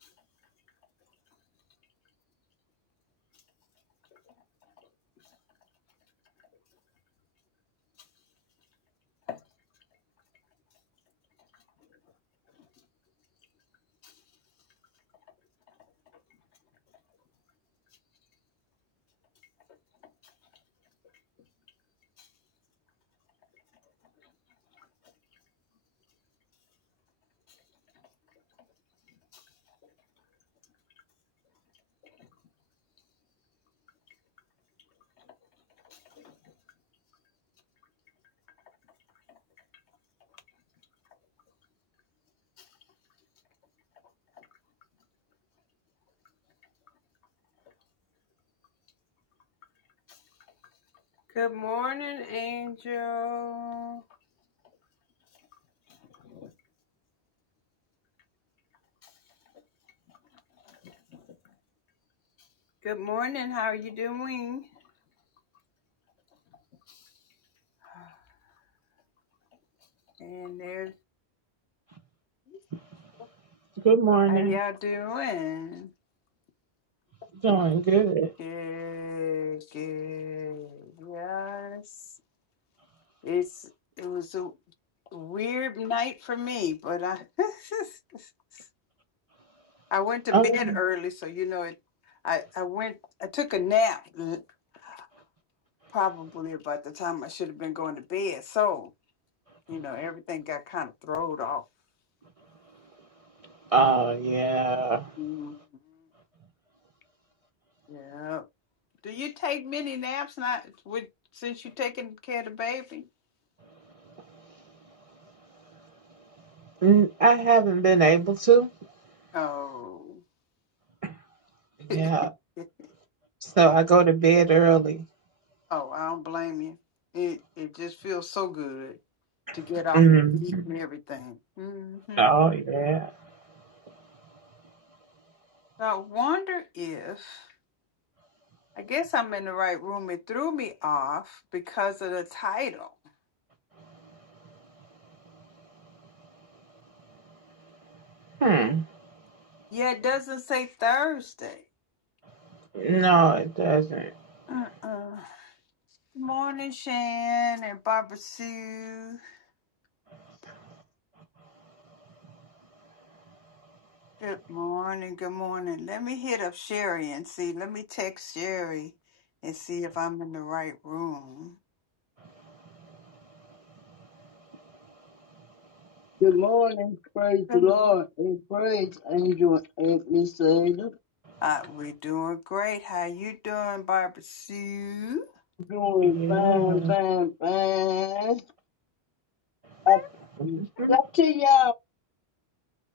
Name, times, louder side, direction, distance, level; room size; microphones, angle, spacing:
voice 1, 51.3-54.0 56.2-56.5 62.8-64.7 67.8-68.1 70.2-70.9 72.5-72.6 74.3-75.9 78.4-81.8 83.2-83.5 84.0-84.5 85.1-88.2 89.9-91.7 92.2-94.4 94.8-95.1 95.9-98.9 99.7-101.6 105.2-105.5 107.9-108.5 109.0-111.1 111.3-113.1 119.3-120.2 121.9-122.1 122.6-122.7 125.7-126.8 127.1-129.0 129.5-132.4 135.8-137.5 138.8-142.9 149.7-151.6 154.5-155.5 156.1-159.4 164.2-168.9 169.4-171.6 177.5-177.9 181.4-185.3 189.9-190.0, left 7 dB, 85° left, 1.1 m, -31 dB
voice 2, 73.8-74.6 77.4-78.3 90.3-90.8 103.7-105.1 116.8-118.7 121.0-121.1 121.8-122.3 123.4-125.0 129.5-129.6 129.9-130.7 132.2-133.1 148.4-148.8 152.7-154.1 186.0-186.9 190.4-191.0, right 5 dB, 50° right, 0.4 m, -21 dB
voice 3, 176.2-180.9 185.7-188.4 189.9-190.0 190.4-191.7, left 8 dB, 65° left, 0.7 m, -23 dB
3.4 x 3.1 x 3.1 m
omnidirectional pair, 1.1 m